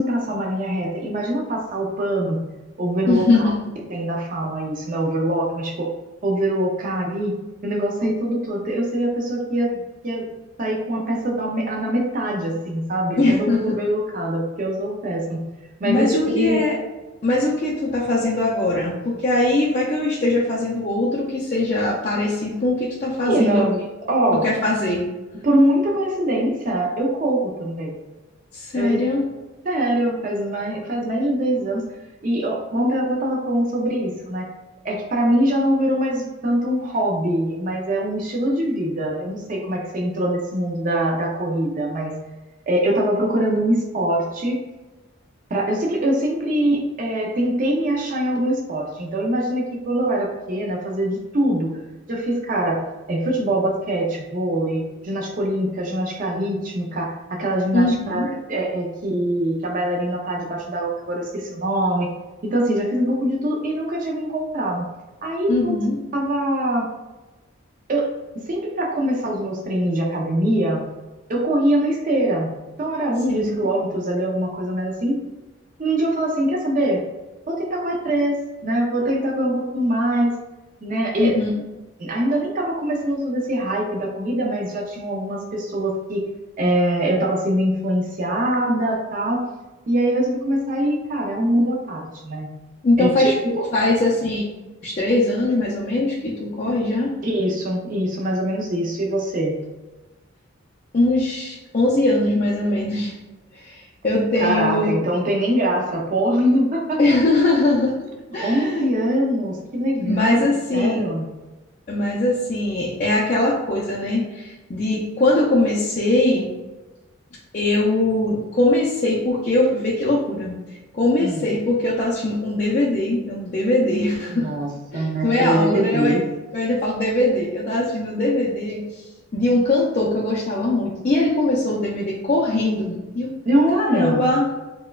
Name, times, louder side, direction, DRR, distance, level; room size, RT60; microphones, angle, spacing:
voice 1, 0.0-2.4 2.8-3.4 3.9-5.9 6.2-7.3 7.6-10.3 10.6-15.4 15.8-16.6 23.2-24.5 25.4-28.0 28.7-29.0 29.6-31.8 32.2-34.5 34.8-42.1 42.7-44.6 45.5-51.8 52.1-52.8 53.1-62.1 62.4-64.8 65.2-65.8 66.1-66.9 67.9-68.1 68.5-70.8 71.3-72.5 72.8-75.1 75.8-77.0 77.5-80.3 80.8-81.4 82.0-86.2 86.6-89.4 89.9-92.5 93.0-93.7 97.2-99.5 104.3-107.2 108.4-110.4 110.7-111.3 121.2-121.5 124.3-126.2 133.5-134.3, right 1 dB, 40° right, -1 dB, 0.5 m, -23 dB
voice 2, 3.1-3.6 13.2-13.8 15.9-16.8 17.2-23.7 24.4-25.1 28.5-29.2 57.7-58.3 65.5-66.0 73.3-73.5 81.2-81.5 92.8-93.3 93.7-94.4 94.8-97.1 100.9-103.2 103.5-104.9 107.0-107.9 108.3-108.9 110.0-111.0 111.9-116.5 117.5-120.6 120.9-124.5 124.9-126.2 126.5-129.0 129.3-133.3 133.7-134.5, left 2 dB, 35° left, -6 dB, 0.4 m, -21 dB
4.2 x 2.2 x 2.3 m, 1.1 s
head